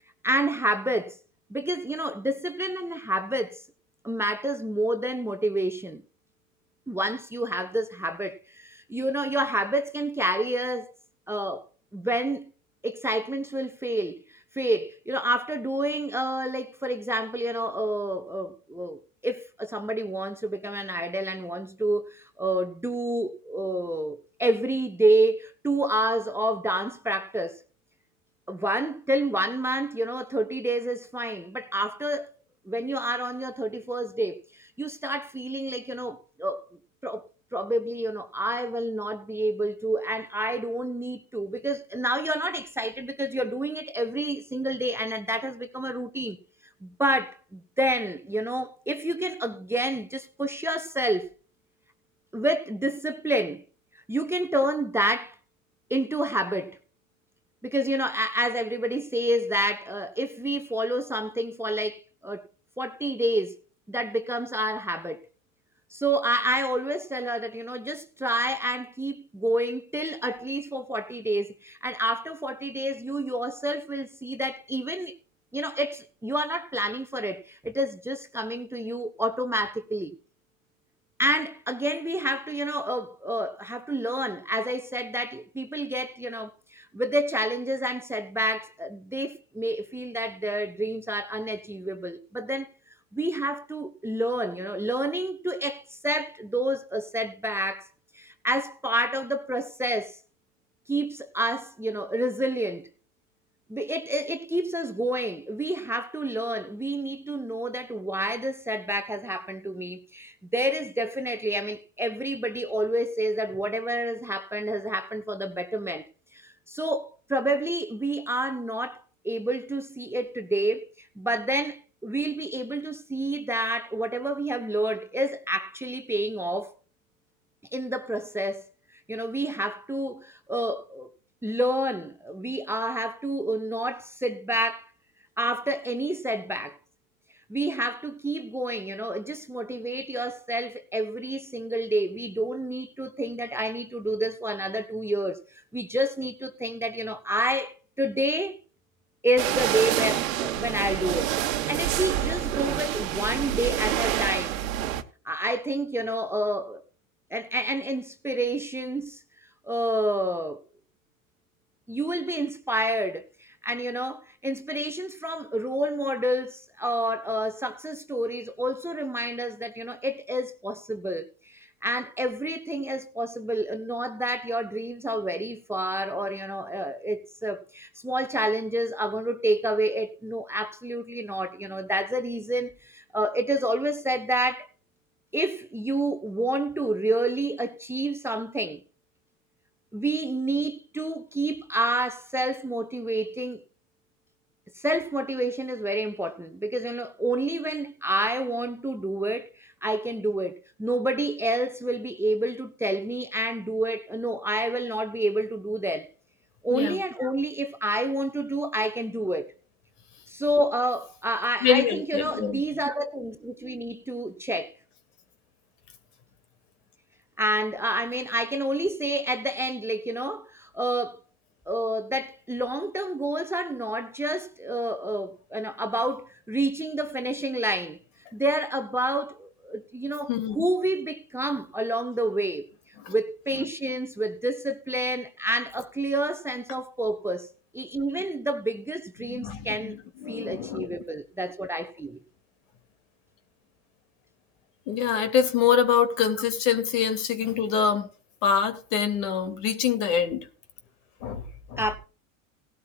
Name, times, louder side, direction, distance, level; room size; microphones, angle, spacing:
voice 1, 0.2-1.2 1.5-3.6 4.0-6.0 6.9-10.9 11.3-11.6 11.9-12.5 12.8-27.6 28.5-32.3 32.7-36.6 37.0-46.4 46.8-51.3 52.3-53.6 54.1-55.4 55.9-56.8 57.6-62.4 62.8-63.6 63.9-65.2 65.9-75.1 75.5-80.1 81.2-92.7 93.1-97.9 98.1-100.2 100.9-102.9 103.7-116.1 116.3-126.7 127.7-131.1 131.4-134.9 135.4-136.8 137.5-148.6 149.2-154.6 155.2-156.8 157.3-159.2 159.6-160.6 161.9-184.7 185.3-188.8 189.9-193.6 194.7-200.5 200.8-206.1 206.6-209.5 210.3-214.8 217.4-221.2 221.7-228.0 228.3-232.7 233.1-240.0 240.3-242.2 246.3-246.4 251.8-252.0, right 1 dB, 5° right, 0.9 m, -29 dB
sound 1, 149.4-155.0, right 12 dB, 70° right, 1.3 m, -27 dB
voice 2, 211.6-212.6 230.3-230.7 233.0-233.1 239.3-240.9 244.9-248.1 248.4-250.5 251.2-251.4 251.7-251.8, left 8 dB, 65° left, 2.6 m, -25 dB
17.5 x 12.5 x 2.4 m
hypercardioid pair, 90°, 41 cm